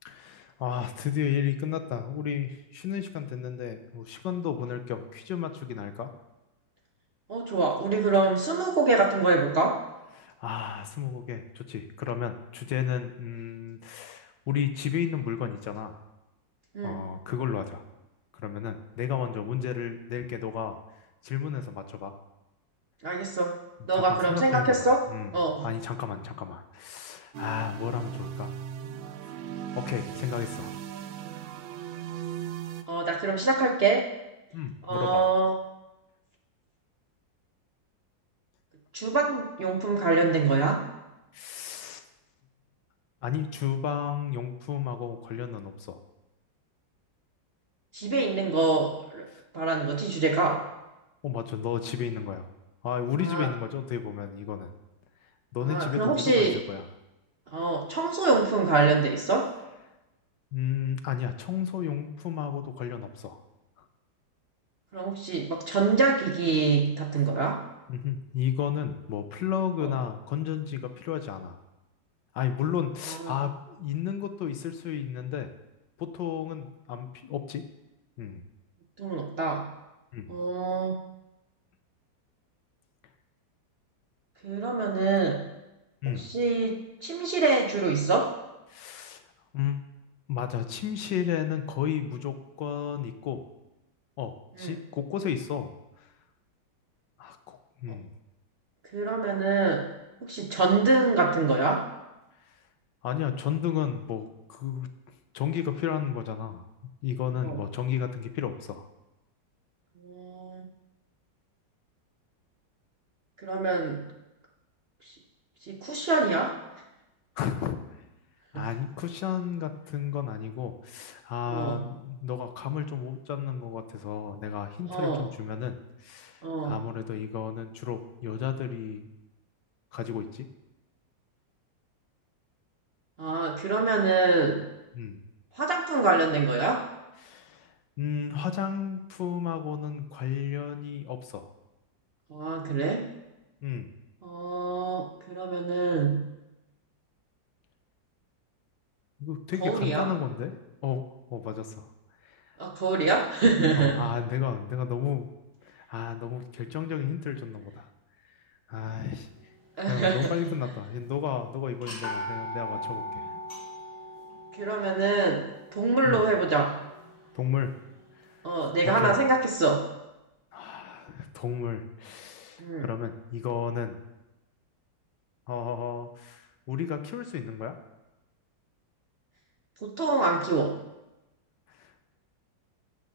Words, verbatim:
아, 드디어 일이 끝났다. 우리 쉬는 시간 됐는데, 뭐 시간도 보낼 겸 퀴즈 맞추기나 할까? 어, 좋아. 우리 그럼 스무고개 같은 거 해볼까? 아, 스무고개 좋지. 그러면 주제는 음, 우리 집에 있는 물건 있잖아. 응. 어, 그걸로 하자. 그러면은 내가 먼저 문제를 낼게. 너가 질문해서 맞춰봐. 알겠어. 너가 잠깐 그럼 생각해볼게. 생각했어? 음, 어. 아니 잠깐만, 잠깐만. 아, 뭘 하면 좋을까? 오케이, 생각했어. 어, 나 그럼 시작할게. 음, 물어봐. 어, 주방용품 관련된 거야? 아니, 주방 용품하고 관련은 없어. 집에 있는 거 말하는 거지, 주제가? 어, 맞죠. 너 집에 있는 거야. 아, 우리 집에 있는 아, 거죠. 어떻게 보면 이거는. 너네 아, 그럼 집에도 무조건 있을 거야. 혹시, 어, 청소용품 관련돼 있어? 음, 아니야. 청소용품하고도 관련 없어. 그럼 혹시 막 전자기기 같은 거야? 음흠. 이거는 뭐 어, 플러그나 건전지가 필요하지 않아. 아니, 물론, 어, 아, 있는 것도 있을 수 있는데, 보통은 안, 피- 없지? 음, 보통은 없다. 음. 어, 그러면은 음, 혹시 침실에 주로 있어? 음, 맞아. 침실에는 거의 무조건 있고, 어, 지, 응. 곳곳에 있어. 아, 고- 어, 음. 그러면은 혹시 전등 같은 거야? 아니야, 전등은 뭐, 그, 전기가 필요한 거잖아. 이거는 뭐, 어. 전기 같은 게 필요 없어. 음, 그러면 혹시, 혹시 쿠션이야? 아니, 쿠션 같은 건 아니고, 아, 어, 너가 감을 좀 못 잡는 것 같아서 내가 힌트를 좀 어, 주면은, 어. 아무래도 이거는 주로 여자들이 가지고 있지? 아, 그러면은 음. 화장품 관련된 거야? 음, 화장품하고는 관련이 없어. 아, 그래? 음, 어, 그러면은 이거 되게 간단한 거울이야? 건데? 어, 어, 맞았어. 아, 거울이야? 어, 아, 내가, 내가 너무, 아, 너무 결정적인 힌트를 줬나 보다. 아이씨. 야, 너무 빨리 끝났다. 너가, 너가 이번엔 내가, 내가, 내가 맞춰볼게. 그러면은 동물로 음, 해보자. 동물. 어, 내가 하나 오케이. 생각했어. 동물. 음, 그러면 이거는, 어, 우리가 키울 수 있는 거야? 보통 안 키워.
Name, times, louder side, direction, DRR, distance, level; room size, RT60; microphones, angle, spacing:
voice 1, 0.0-6.1 10.1-16.0 16.8-17.8 18.3-20.8 21.2-22.2 23.8-25.3 25.6-28.5 29.3-29.4 29.8-30.8 34.5-35.3 41.3-42.0 43.2-46.0 49.3-49.4 51.2-52.5 52.8-54.7 55.5-56.8 60.5-63.4 63.8-63.9 67.9-71.6 72.3-75.5 76.0-77.6 78.2-78.4 80.1-80.3 86.0-86.2 88.7-89.2 89.5-89.8 90.3-93.4 94.2-95.7 96.0-96.1 97.2-98.1 103.0-104.9 105.3-106.7 107.0-108.9 117.4-117.8 118.5-125.8 126.0-129.1 129.9-130.5 134.9-135.2 137.2-141.5 143.6-143.9 149.2-150.6 150.8-151.0 151.3-151.9 152.2-152.4 152.9-153.1 153.8-155.3 155.6-157.9 158.7-159.3 159.9-163.2 166.0-166.2 167.3-167.7 168.2-168.5 168.8-169.2 170.5-174.0 175.5-177.8 181.7-181.9, left 9 dB, 70° left, 9 dB, 1.4 m, -32 dB
voice 2, 7.3-9.8 16.7-17.0 23.0-23.5 23.9-25.0 25.3-25.7 32.9-34.1 34.9-35.6 38.9-40.8 47.9-49.3 49.5-50.6 53.2-53.5 55.7-56.6 57.5-59.5 64.9-67.6 69.8-69.9 73.2-73.4 79.0-79.7 80.3-81.0 84.4-85.4 86.1-88.3 94.6-94.7 98.9-99.9 100.2-101.9 107.4-107.6 110.0-110.7 113.4-114.0 115.7-116.6 118.5-118.7 121.5-121.8 124.9-125.3 126.4-126.8 133.2-134.6 135.6-136.8 142.3-143.1 144.2-146.2 149.6-150.1 152.6-154.1 159.8-160.3 164.6-165.5 165.7-166.7 168.4-169.8 172.6-172.9 179.8-180.8, right 3 dB, 55° right, 1 dB, 0.6 m, -25 dB
sound 1, 27.3-32.8, right 9 dB, 90° right, 1.4 m, -38 dB
sound 2, 160.2-160.7 161.1-161.2 161.8-167.7, left 1 dB, 30° left, 1.9 m, -39 dB
13.0 x 7.9 x 4.0 m, 0.98 s
omnidirectional pair, 2.1 m